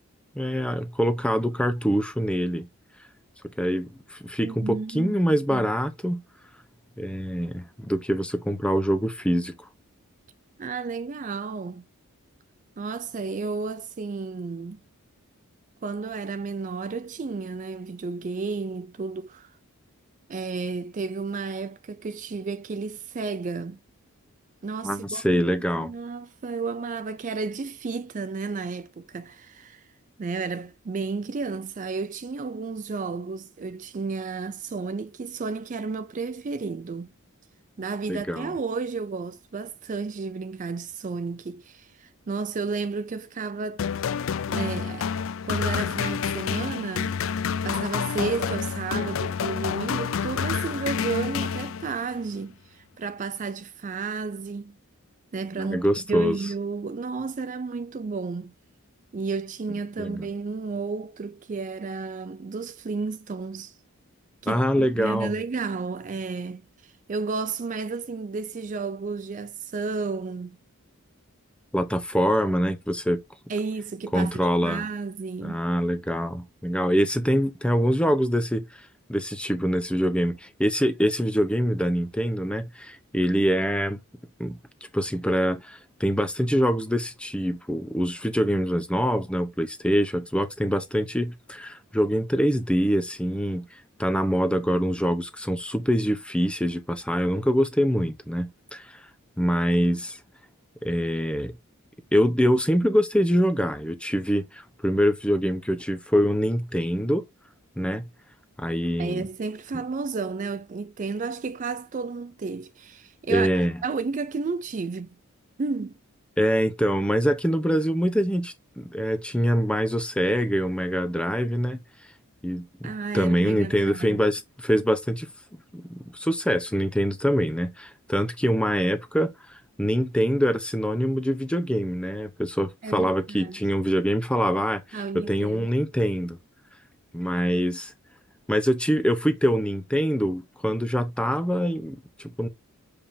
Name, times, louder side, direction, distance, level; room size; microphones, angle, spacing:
voice 1, 0.4-2.7 3.6-6.2 7.0-9.5 24.8-25.9 38.1-38.5 55.5-56.4 60.0-60.3 64.5-65.3 71.7-73.2 74.1-74.9 75.4-78.6 79.1-84.0 84.4-84.6 84.9-93.7 94.0-99.0 99.4-100.2 100.8-101.5 102.1-107.2 107.8-108.1 108.6-109.3 113.3-113.7 116.4-121.8 122.4-125.3 125.7-129.3 129.8-136.4 137.1-137.9 138.5-142.5, equal, 5° left, 0.7 m, -24 dB
voice 2, 4.4-5.2 5.5-5.7 10.6-11.8 12.8-14.8 15.8-19.6 20.3-23.8 24.6-25.4 25.8-29.9 30.2-37.1 37.8-43.8 44.5-45.1 45.4-47.2 47.6-54.8 55.3-58.5 59.1-63.8 64.4-70.6 73.5-75.6 109.0-115.1 115.6-116.0 122.8-124.2 132.8-133.6 134.9-135.7, right 4 dB, 35° right, 0.3 m, -32 dB
sound 1, 43.8-52.2, left 7 dB, 60° left, 0.4 m, -28 dB
7.3 x 5.1 x 2.6 m
head